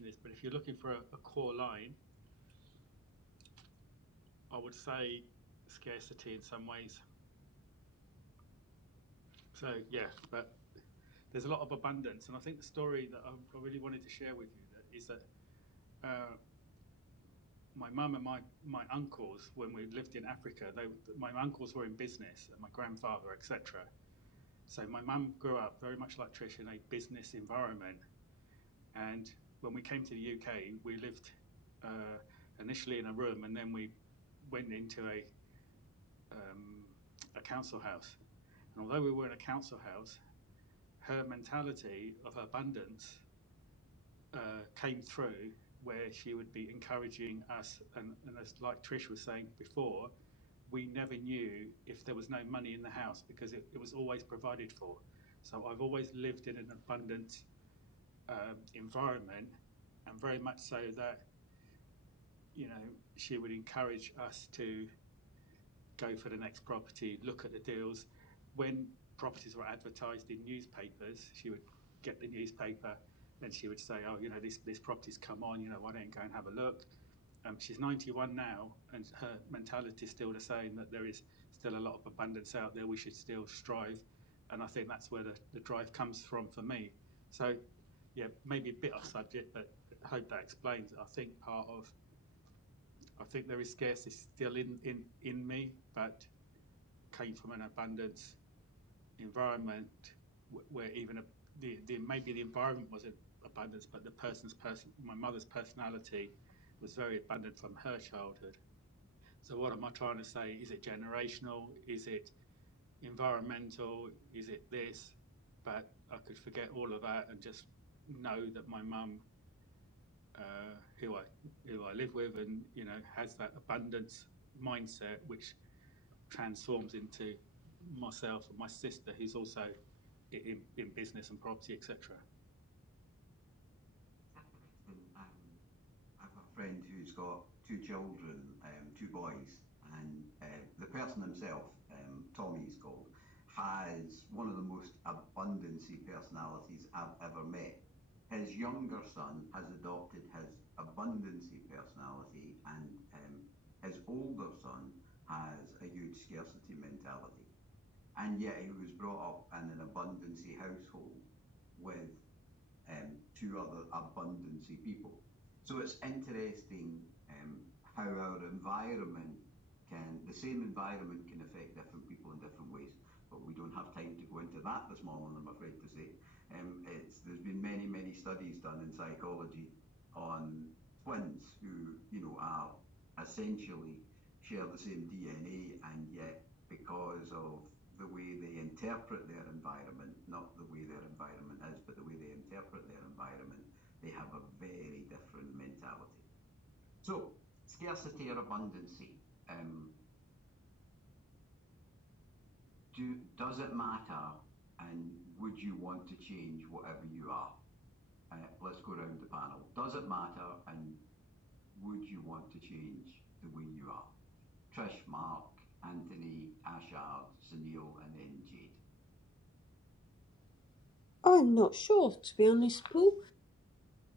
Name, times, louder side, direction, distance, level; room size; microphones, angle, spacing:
voice 1, 0.0-1.9 4.5-5.2 5.7-7.0 9.5-10.5 11.1-15.2 16.0-16.4 17.7-23.9 24.7-28.0 28.9-29.3 29.6-31.3 31.8-33.9 34.4-35.3 36.3-36.9 37.2-38.2 38.5-40.2 41.0-43.2 44.3-45.5 45.8-50.1 50.7-55.0 55.4-57.4 58.3-59.5 60.1-61.2 62.5-64.9 66.0-68.9 69.2-71.6 72.0-73.0 73.4-76.8 77.4-81.2 81.6-84.0 84.5-86.9 87.3-87.6 88.2-89.7 90.0-91.9 93.0-96.1 97.1-98.3 99.2-100.1 100.5-101.2 101.5-103.2 103.4-106.3 106.8-108.6 109.4-112.2 113.0-115.1 115.6-117.6 118.1-119.2 120.3-124.2 124.5-125.5 126.3-127.4 127.6-129.8 130.3-132.2, right 4 dB, 90° right, 0.9 m, -43 dB
voice 2, 134.9-135.6 136.2-137.4 137.6-147.7 148.3-150.5 150.8-153.4 153.8-154.9 155.3-157.3 158.1-161.2 161.8-162.1 162.8-165.1 165.6-169.4 169.9-179.7 180.1-180.7 181.0-182.7 183.2-184.0 184.4-186.3 186.7-187.6 187.9-193.6 194.0-196.1 197.0-197.2 197.7-199.1 199.5-199.9 202.9-204.3 204.8-207.5 208.3-211.0 211.7-214.1 214.7-215.4 215.8-218.7, right 1 dB, 5° right, 6.4 m, -47 dB
voice 3, 221.2-223.3, left 1 dB, 20° left, 0.5 m, -27 dB
21.5 x 7.7 x 2.5 m
head